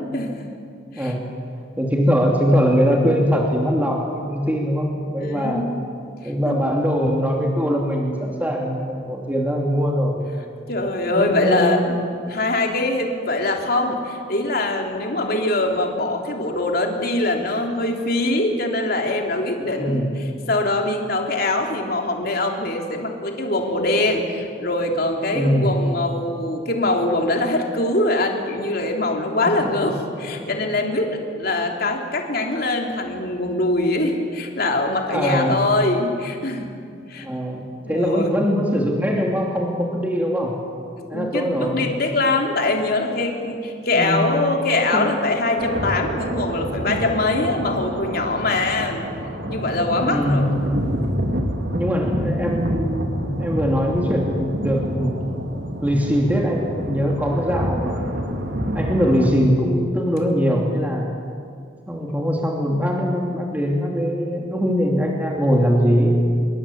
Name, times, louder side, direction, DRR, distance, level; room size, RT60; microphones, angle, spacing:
voice 1, 0.1-0.5 0.9-1.1 5.2-5.7 6.5-6.6 10.7-11.9 12.3-36.7 37.1-37.3 37.8-38.3 41.1-49.1 49.5-50.5, left 2 dB, 50° left, 2 dB, 3.3 m, -23 dB
voice 2, 1.0-1.3 1.8-5.7 6.2-10.2 11.1-12.0 19.6-20.0 25.3-25.7 35.1-35.6 37.2-40.5 41.1-41.9 43.9-44.2 44.9-45.2 50.1-50.5 51.7-55.2 55.8-58.2 58.7-61.1 61.9-66.2, equal, 10° right, -1 dB, 2.7 m, -21 dB
sound 1, 45.6-59.4, equal, 65° right, 2.8 m, -27 dB
25.5 x 23.5 x 8.7 m, 2.3 s
head